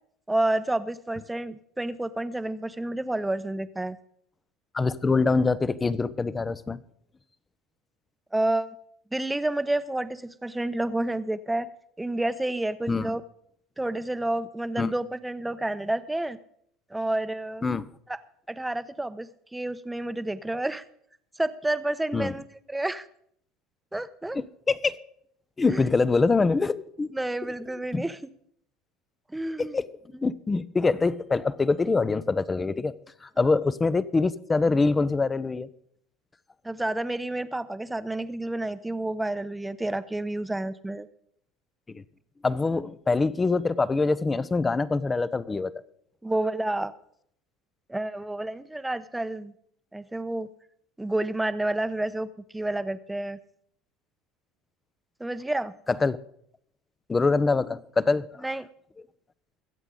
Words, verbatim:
और चौबीस percent twenty four point seven percent मुझे फॉलोअर्स ने दिखा है। अब स्क्रॉल डाउन जा, तेरे एज ग्रुप क्या दिखा रहा है उसमें? uh, दिल्ली से मुझे छियालीस परसेंट लोगों ने देखा है, इंडिया से ही है कुछ लोग, थोड़े से लोग मतलब दो परसेंट लोग कनाडा से हैं और अठारह से चौबीस के उसमें मुझे देख रहे हो, सत्तर परसेंट मेन देख रहे हैं। कुछ गलत बोला था मैंने? नहीं बिल्कुल भी नहीं। ठीक है, तो अब देखो तेरी ऑडियंस पता चल गई, ठीक है। अब उसमें देख तेरी सबसे ज्यादा रील कौन सी वायरल हुई है? सबसे ज्यादा मेरी मेरे पापा के साथ मैंने एक रील बनाई थी, वो वायरल हुई है, तेरह के व्यूज आए उसमें। ठीक है, अब वो पहली चीज वो तेरे पापा की वजह से नहीं है, उसमें गाना कौन सा डाला था ये बता। वो वाला वो वाला नहीं चल रहा आजकल ऐसे, वो गोली मारने वाला, फिर वैसे वो पुकी वाला करते हैं, समझ गया? कत्ल, गुरु रंधावा का कत्ल नहीं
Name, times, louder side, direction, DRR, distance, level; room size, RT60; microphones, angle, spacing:
voice 1, 0.3-4.0 8.3-8.7 9.1-11.7 12.0-13.2 13.8-16.4 16.9-17.6 18.1-18.2 18.5-20.8 21.4-23.1 23.9-24.4 25.7-25.8 27.1-28.2 29.3-29.8 36.6-41.1 46.2-46.9 47.9-49.5 49.9-50.5 51.0-52.3 52.5-53.4 55.2-55.7 58.4-58.7, right 1 dB, 10° right, 12 dB, 0.9 m, -29 dB
voice 2, 4.7-6.8 12.9-13.2 14.8-14.9 17.6-17.9 22.1-22.4 24.3-25.0 25.6-27.1 27.4-27.5 27.9-28.0 29.6-33.0 33.2-35.7 41.9-42.0 42.4-45.7 55.9-56.2 57.1-58.5, left 3 dB, 20° left, 17 dB, 0.8 m, -24 dB
23.5 x 8.1 x 3.9 m, 0.68 s
hypercardioid pair, 75°, 0 cm